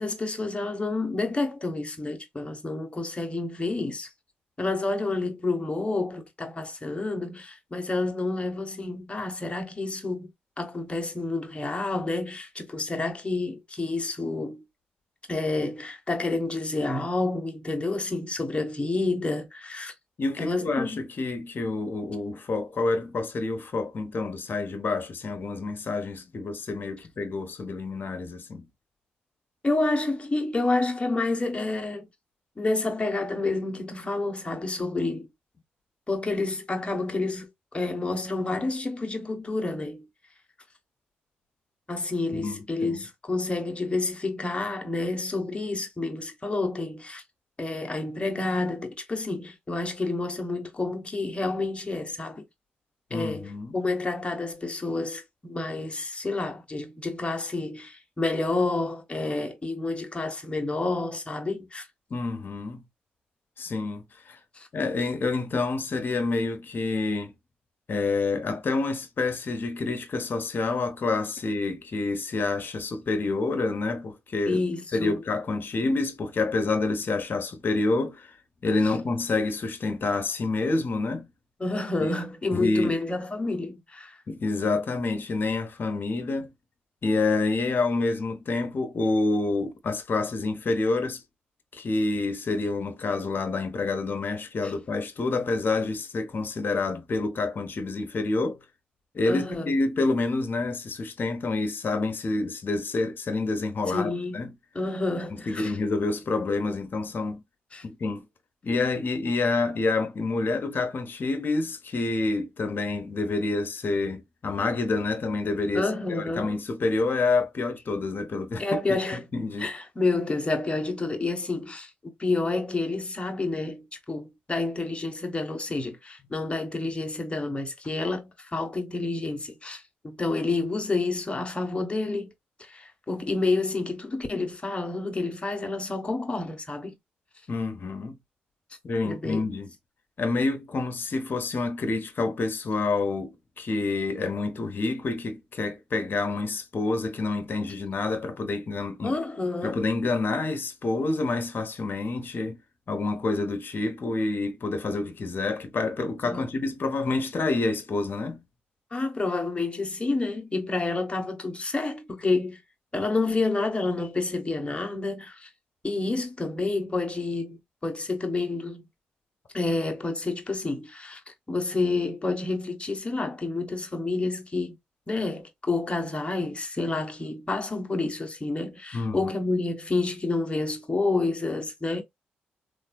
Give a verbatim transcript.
as pessoas elas não detectam isso, né? Tipo, elas não conseguem ver isso. Elas olham ali pro humor, pro que tá passando, mas elas não levam assim, ah, será que isso acontece no mundo real, né? Tipo, será que, que isso é, tá querendo dizer algo, entendeu? Assim, sobre a vida. E o que que Elas tu não. acha que, que o, o, o foco, qual era, qual seria o foco então do Sai de Baixo, assim, algumas mensagens que você meio que pegou subliminares, assim? Eu acho que eu acho que é mais é, nessa pegada mesmo que tu falou, sabe? Sobre porque eles acabam que eles é, mostram vários tipos de cultura, né? Assim, eles, Sim, sim. eles conseguem diversificar, né, sobre isso, como você falou, tem é, a empregada, tem- tipo assim, eu acho que ele mostra muito como que realmente é, sabe? É, Uhum. como é tratada as pessoas mais, sei lá, de, de classe melhor, é, e uma de classe menor, sabe? Uhum. Sim. É, em- eu, então seria meio que é, até uma espécie de crítica social à classe que se acha superior, né? Porque seria o Isso, Caco Antibes, porque apesar dele se achar superior, ele não consegue sustentar a si mesmo, né? aham, e muito E, menos a família. exatamente, nem a família. E aí, ao mesmo tempo, o, as classes inferiores, que seriam, no caso lá da empregada doméstica e a do faz tudo, apesar de ser considerado pelo Caco Antibes inferior, eles Aham, aqui, pelo menos, né, se sustentam e sabem se, se de- ser- serem desenrolados, sim, né? aham, Conseguirem resolver os problemas, então são, enfim. E a, e, e a, e a mulher do Caco Antibes, que também deveria ser, a Magda, né, também deveria ser aham. teoricamente superior, é a pior de todas, né, pelo que É a pior. eu entendi. Meu Deus, é a pior de todas. E assim, o pior é que ele sabe, né? Tipo, da inteligência dela, ou seja, não da inteligência dela, mas que ela falta inteligência. Então, ele usa isso a favor dele. Porque, e meio assim, que tudo que ele fala, tudo que ele faz, ela só concorda, sabe? Uhum, eu É bem. entendi. É meio como se fosse uma crítica ao pessoal que é muito rico e que quer pegar uma esposa que não entende de nada para poder para Aham, poder enganar a esposa mais facilmente, alguma coisa do tipo, e poder fazer o que quiser, porque pa- o Caco aham. Antibes provavelmente traía a esposa, né? Ah, provavelmente sim, né? E para ela tava tudo certo, porque ela não via nada, ela não percebia nada. E isso também pode, pode ser também do- é, pode ser tipo assim, você pode refletir, sei lá, tem muitas famílias que, né, ou casais, sei lá, que passam por isso assim, né? Ou que Uhum. a mulher finge que não vê as coisas, né?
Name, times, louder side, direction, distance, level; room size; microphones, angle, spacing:
voice 1, 0.0-4.1 4.6-10.3 10.6-14.6 15.3-19.9 20.4-21.0 29.6-32.1 32.6-35.3 36.1-40.1 41.9-47.2 47.6-52.4 53.1-61.9 64.6-64.7 74.4-75.2 81.6-84.2 94.6-94.7 99.3-99.7 103.9-104.4 104.7-105.7 107.7-107.8 115.7-116.6 118.6-119.2 119.6-132.3 132.6-137.0 139.0-139.4 149.0-149.8 156.2-156.5 158.9-162.6 162.9-165.5 165.8-168.8 169.5-174.8 175.1-182.0, left 3 dB, 30° left, 1.1 m, -29 dB
voice 2, 20.2-28.7 42.3-43.0 53.1-53.8 62.1-62.8 63.6-64.4 64.7-67.3 67.9-74.6 74.9-78.4 78.6-81.3 82.0-82.1 82.5-82.9 84.3-86.5 87.0-91.2 91.7-98.6 99.1-104.5 105.3-107.4 107.8-108.2 108.6-119.7 126.2-126.3 137.5-138.2 138.8-139.7 140.2-149.1 149.6-152.6 152.9-158.4 178.9-179.3, left 3 dB, 55° left, 1.0 m, -28 dB
3.1 x 2.5 x 2.2 m
supercardioid pair, 50°, 4 cm